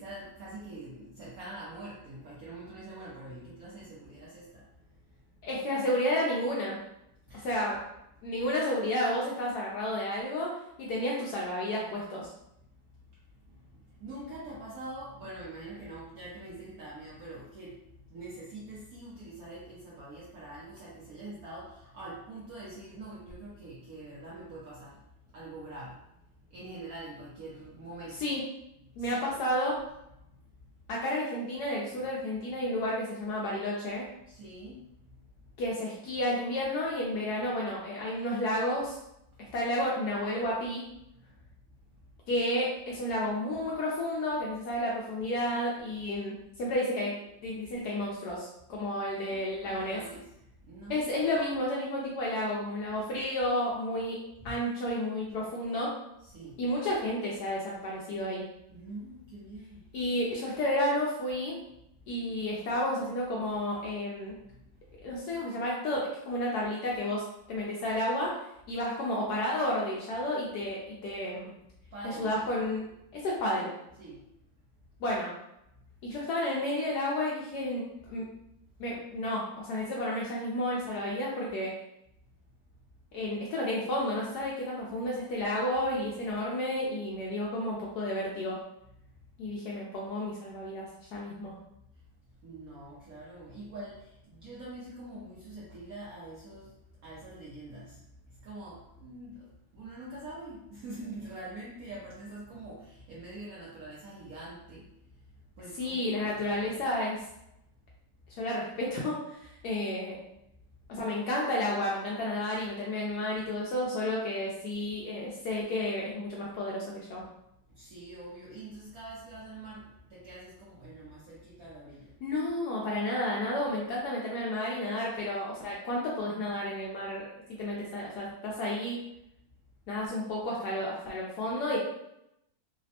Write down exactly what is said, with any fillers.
sea casi que cercana a la muerte. En cualquier momento uno dice, bueno, pero ¿qué clase de seguridad es esta? Es que la seguridad era ninguna. O sea, ninguna seguridad. Vos estabas agarrado de algo y tenías tus salvavidas puestos. ¿Nunca te ha pasado, bueno, me imagino que no, ya que me dicen que te da miedo, pero que necesites sí utilizar el, el salvavidas para algo, o sea, que se hayas estado al punto de decir, no, yo creo que, que de verdad me puede pasar algo grave, en general, en cualquier momento? Sí, me ha pasado. Acá en Argentina, en el sur de Argentina, hay un lugar que se llama Bariloche. Sí. Que se esquía en invierno y en verano, bueno, hay unos lagos. Está el lago Nahuel Huapi, que es un lago muy, muy profundo, que no se sabe la profundidad y siempre dice que hay, dice que hay monstruos, como el del lago Ness. No. Es, es lo mismo, es el mismo tipo de lago, como un lago frío, muy ancho y muy profundo. Sí. Y mucha gente se ha desaparecido ahí. Mm, qué bien. Y yo este verano fui y estábamos haciendo como, eh, no sé cómo se llama esto, es como una tablita que vos te metes al agua y vas como parado o arrodillado y te, y te, te ayudas con... Eso es pádel. Sí. Bueno, y yo estaba en el medio del agua y dije, me, no, o sea, necesito ponerme ya mismo el salvavidas porque eh, esto no tiene fondo, no se sabe qué tan profundo es este lago y es enorme y me dio como un poco de vértigo. Y dije, me pongo mis salvavidas ya mismo. No, claro, igual yo también soy como muy susceptible a, esos, a esas leyendas. Es como, uno nunca sabe, realmente, y aparte estás como en medio de la naturaleza gigante. Pues sí, como... la naturaleza es, yo la respeto, eh, o sea, me encanta el agua, me encanta nadar y meterme en el mar y todo eso, solo que sí eh, sé que es mucho más poderoso que yo. Sí, obvio, y entonces cada vez que vas al mar te quedas es como en lo más cerquita de la orilla. No, para nada, nado, me encanta meterme al mar y nadar, pero, o sea, ¿cuánto podés nadar en el mar si te metes, a, o sea, estás ahí, nadas un poco hasta, lo, hasta el fondo y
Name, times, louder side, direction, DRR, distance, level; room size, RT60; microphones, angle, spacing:
voice 1, 0.0-4.6 7.3-7.5 14.0-17.8 18.1-25.0 25.3-26.0 26.5-28.2 29.0-29.4 34.3-34.8 49.3-50.3 50.7-51.3 54.4-54.6 56.2-56.6 58.7-59.8 71.9-72.4 74.0-74.2 85.4-85.5 92.4-96.7 97.0-98.0 98.4-99.4 99.7-104.9 105.6-106.9 117.8-119.8 120.1-122.1, right 2 dB, 75° right, -6 dB, 0.8 m, -44 dB
voice 2, 5.4-6.8 7.4-7.8 8.2-10.5 10.8-12.3 28.2-28.4 29.0-29.8 30.9-34.1 35.6-39.0 39.4-40.9 42.3-47.1 47.4-50.0 50.9-55.9 56.6-58.4 59.9-61.6 62.1-64.4 65.0-68.3 68.7-71.5 72.0-73.7 75.0-75.3 76.0-78.3 78.8-81.7 83.1-88.6 89.4-91.5 105.8-107.2 108.4-110.2 110.9-117.2 122.2-127.3 127.6-129.0 129.9-131.8, left 1 dB, 75° left, -4 dB, 0.9 m, -31 dB
3.3 x 2.0 x 2.7 m, 0.83 s
omnidirectional pair, 2.1 m